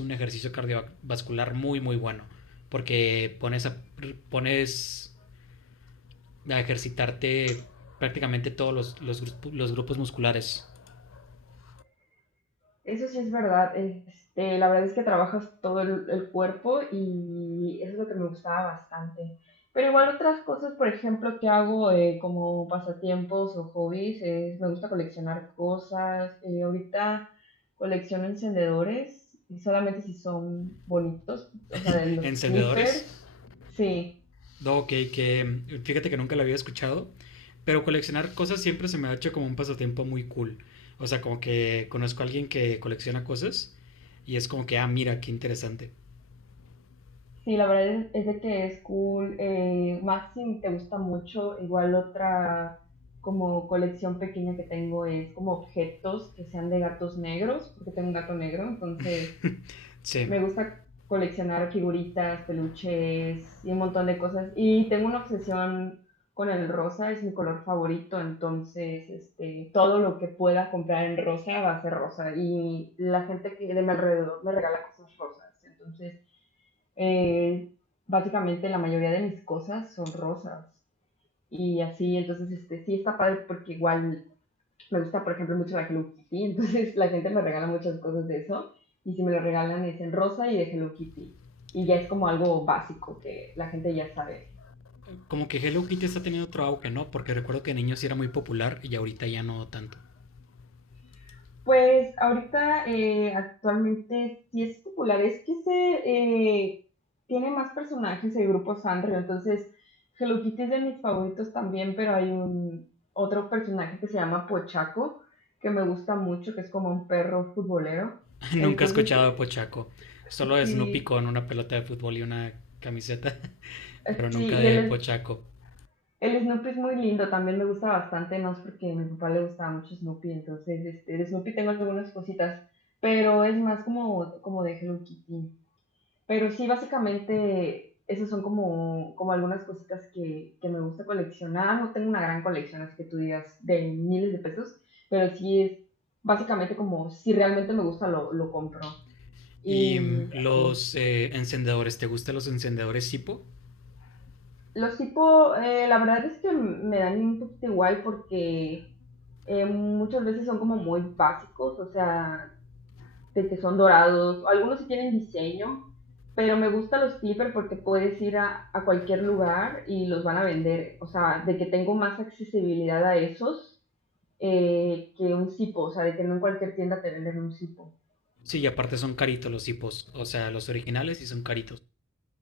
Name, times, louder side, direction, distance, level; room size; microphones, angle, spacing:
voice 1, 0.0-2.4 2.7-5.1 6.4-7.7 8.0-11.3 31.7-33.0 33.4-33.8 34.6-43.7 44.3-45.9 59.0-60.3 62.9-63.3 63.7-63.8 95.0-100.0 118.4-122.6 122.8-125.4 149.3-153.5 163.0-163.1 178.5-181.8, left 5 dB, 70° left, 0.6 m, -29 dB
voice 2, 12.9-14.0 14.4-19.3 19.7-27.3 27.8-29.1 29.5-31.4 31.7-33.0 33.7-34.1 47.5-52.7 53.2-59.3 60.3-60.7 61.1-65.9 66.4-75.5 75.8-76.1 77.0-77.6 78.1-80.6 81.5-84.2 84.9-86.1 86.3-88.7 89.0-91.3 91.7-94.4 101.7-106.7 107.3-109.6 110.2-112.8 113.2-115.2 115.6-118.1 118.6-119.2 120.6-121.0 124.0-124.9 126.2-132.6 133.0-135.0 135.3-135.5 136.3-137.8 138.1-144.7 145.1-145.7 146.2-149.0 149.6-150.7 154.7-158.8 159.5-162.5 163.3-165.8 166.4-173.7 174.4-177.9, left 1 dB, 30° left, 1.4 m, -27 dB
9.9 x 7.4 x 7.7 m
head